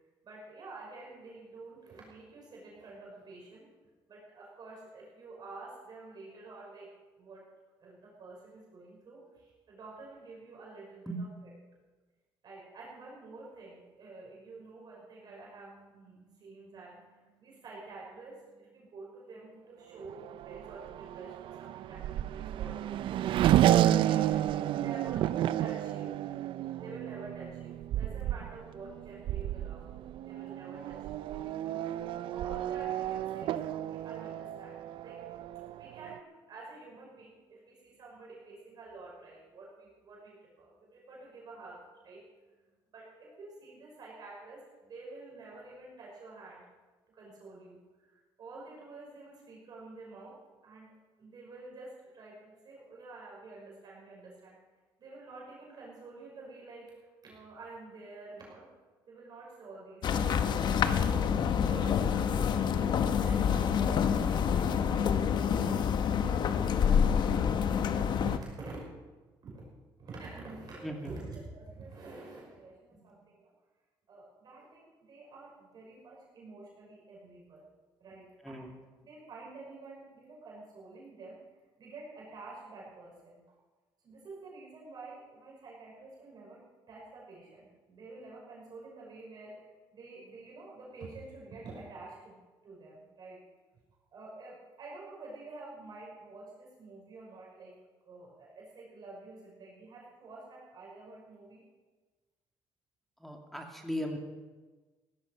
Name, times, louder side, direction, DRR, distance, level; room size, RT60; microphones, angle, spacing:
voice 1, 0.2-3.7 4.1-6.9 7.2-7.4 7.8-11.5 12.4-26.2 26.8-31.2 32.3-35.3 35.7-42.6 42.9-46.7 47.1-54.6 55.0-57.0 57.2-58.7 59.1-61.2 61.5-62.1 63.2-65.8 66.4-67.8 68.2-68.9 69.4-69.7 70.0-73.5 74.1-77.7 78.0-78.7 79.0-81.4 81.8-83.4 84.0-93.4 94.1-97.8 98.0-101.6, right 3 dB, 50° right, -3 dB, 5.7 m, -49 dB
Race car auto racing / Accelerating revving vroom, 20.0-36.2, right 12 dB, 70° right, 0.5 m, -31 dB
sound 1, 60.0-68.4, left 7 dB, 55° left, 1.1 m, -27 dB
voice 2, 70.8-71.2 78.4-78.7 103.2-104.2, equal, ahead, 2 dB, 2.4 m, -37 dB
16.5 x 13.5 x 5.6 m, 1.3 s
cardioid pair, 110°, 9 cm